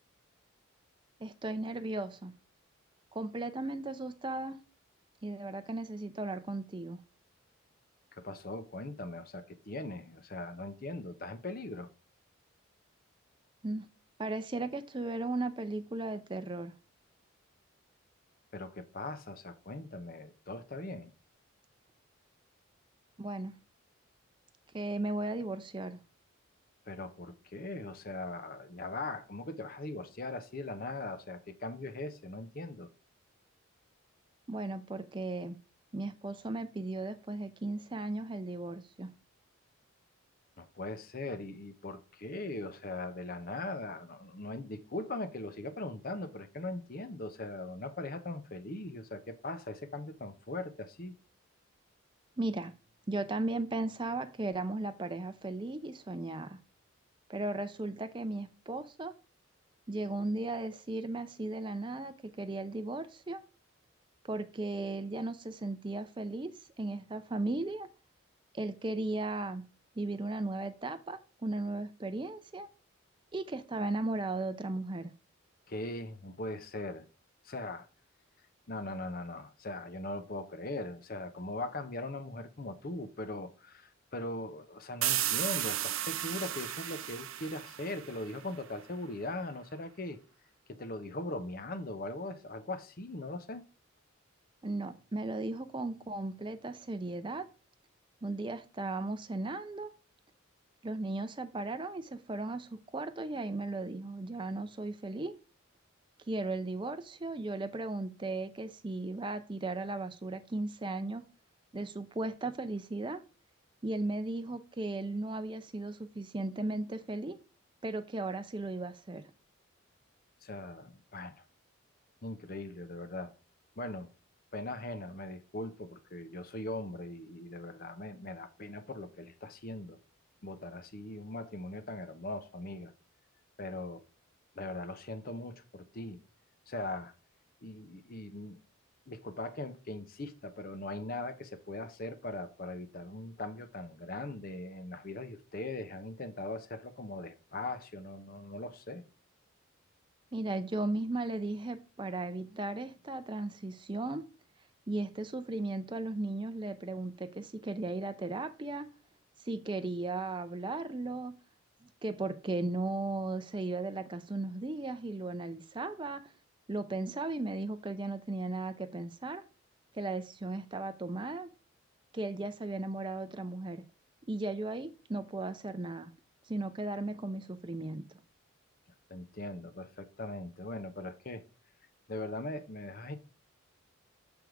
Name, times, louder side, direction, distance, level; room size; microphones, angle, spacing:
voice 1, 1.2-2.3 3.1-4.6 5.2-7.0 13.6-13.9 14.2-16.7 23.2-23.5 24.7-26.0 34.5-35.6 35.9-39.1 52.4-52.7 53.1-56.6 57.3-59.1 59.9-63.4 64.3-67.9 68.5-69.6 70.0-72.7 73.3-75.1 94.6-97.5 98.2-99.9 100.8-105.4 106.3-111.2 111.7-113.2 113.8-117.4 117.8-119.2 150.3-154.2 154.9-158.9 159.4-161.3 161.8-166.3 166.7-169.4 169.9-171.5 172.1-173.8 174.3-176.1 176.5-178.1, right 2 dB, 20° right, 0.5 m, -36 dB
voice 2, 8.1-11.9 18.5-21.1 26.9-32.9 40.6-51.1 75.7-77.1 77.4-77.9 78.7-90.2 90.7-93.6 120.4-121.4 122.2-123.3 123.8-124.1 124.5-130.0 130.4-132.9 133.6-134.0 134.6-136.2 136.7-137.1 137.6-138.6 139.1-149.0 179.1-181.4 182.1-183.1, left 2 dB, 45° left, 0.7 m, -40 dB
sound 1, 85.0-88.6, right 13 dB, 70° right, 0.6 m, -34 dB
7.7 x 3.5 x 4.7 m
head